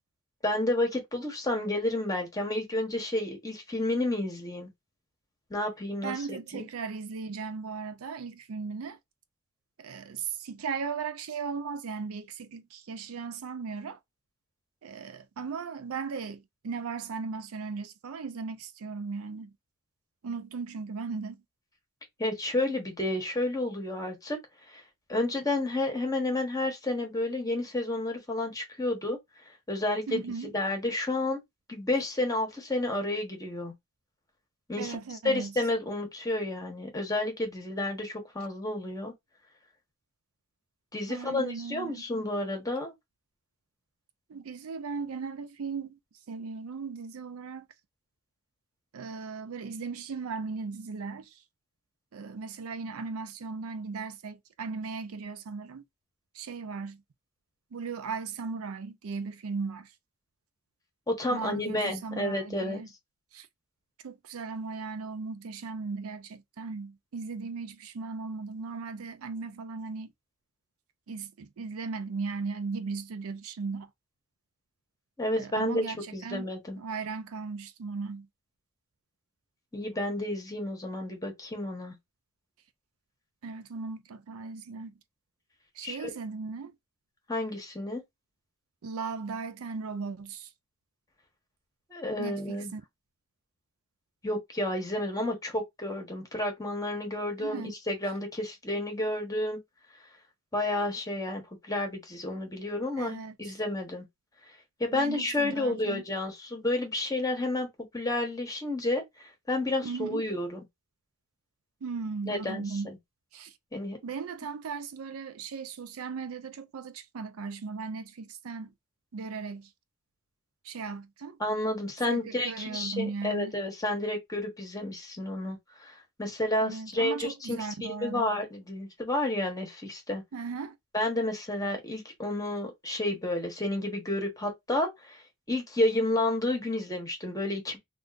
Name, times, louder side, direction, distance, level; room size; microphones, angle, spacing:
voice 1, 0.4-4.7 5.5-6.6 22.2-24.4 24.7-24.8 25.1-29.2 29.7-30.2 30.5-31.4 31.7-33.7 34.7-35.0 35.2-39.1 40.9-42.9 61.1-62.8 75.2-75.8 76.1-76.8 79.7-81.9 85.8-86.1 87.3-88.0 91.9-92.7 94.2-97.6 97.9-99.6 100.5-104.0 104.8-110.6 112.3-113.0 113.7-114.0 121.4-130.2 130.9-135.2 135.5-137.8, left 1 dB, 15° left, 1.1 m, -31 dB
voice 2, 6.0-9.0 9.8-14.0 14.8-19.5 20.2-21.4 30.1-30.5 34.8-35.6 41.1-42.1 44.3-46.0 46.3-47.7 48.9-51.4 52.1-55.8 56.3-57.0 57.7-59.9 61.3-62.9 63.3-63.5 64.0-70.1 71.1-73.9 75.4-78.3 83.4-84.9 85.7-86.8 88.8-90.5 92.2-92.8 97.4-97.7 103.0-103.4 104.9-106.0 109.8-110.2 111.8-112.9 113.3-113.6 114.0-118.7 119.1-119.7 120.6-121.4 122.0-123.6 126.6-128.3 130.3-130.8, right 5 dB, 70° right, 0.4 m, -37 dB
3.5 x 2.4 x 2.4 m
head